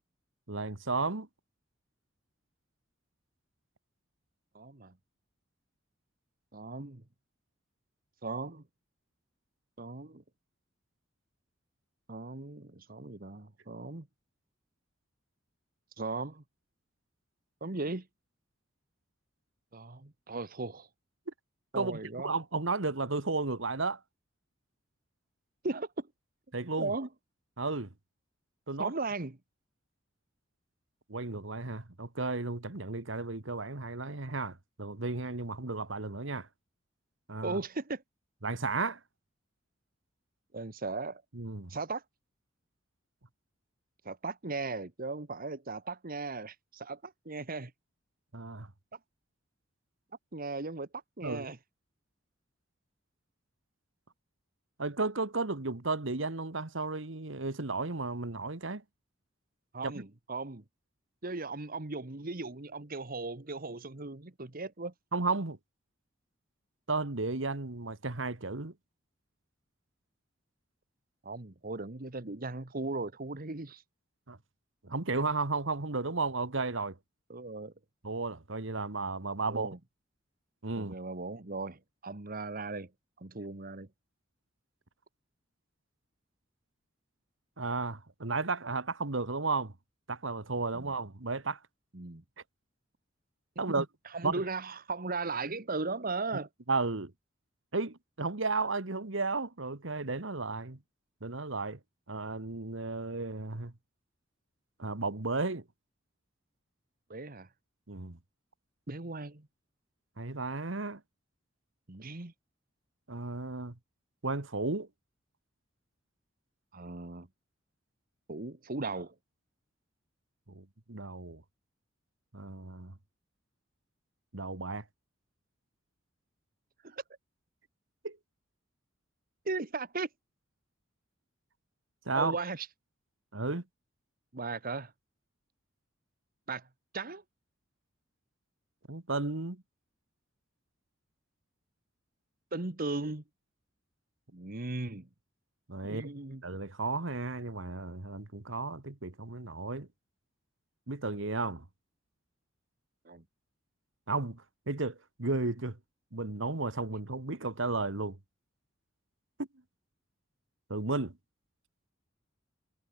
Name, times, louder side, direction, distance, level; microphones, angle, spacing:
voice 1, 0.5-1.3 21.7-24.0 26.5-26.9 27.6-27.9 28.7-28.9 31.1-36.5 37.3-37.6 38.4-39.0 41.3-41.7 48.3-48.7 51.2-51.4 54.8-58.8 59.8-60.0 65.1-65.6 66.9-68.7 74.3-74.4 74.8-76.9 78.0-79.7 80.6-80.9 87.6-89.7 90.1-91.6 93.6-93.8 94.2-94.4 96.7-97.1 97.7-100.8 101.2-101.8 102.1-103.7 104.8-105.6 107.9-108.2 110.2-111.0 113.1-113.7 114.2-114.9 120.5-121.4 122.3-122.9 124.3-124.8 128.0-128.2 132.0-132.4 133.3-133.6 138.9-139.6 145.7-146.1 146.4-149.9 150.9-151.6 154.1-155.8 156.1-158.2 160.7-161.1, right 3 dB, 70° right, 1.7 m, -33 dB
voice 2, 4.5-4.9 6.5-7.0 8.2-8.6 9.8-10.2 12.1-14.1 16.0-16.4 17.6-18.1 19.7-20.9 21.7-22.3 25.6-26.1 26.8-27.1 28.8-29.4 37.4-38.0 40.5-41.2 41.7-42.0 44.0-47.7 50.3-51.6 59.7-60.6 61.2-64.9 71.2-73.8 77.3-77.7 79.5-79.8 80.8-82.9 83.2-83.9 90.7-90.9 91.9-92.2 93.7-93.8 94.1-96.5 107.1-107.5 108.9-109.5 111.9-112.3 116.7-117.3 118.3-119.1 126.8-127.0 129.4-130.1 132.1-132.7 134.3-134.9 136.5-136.7 136.9-137.2 142.5-143.2 144.3-145.1 145.8-146.4 153.0-153.2, right 3 dB, 45° right, 1.5 m, -37 dB
head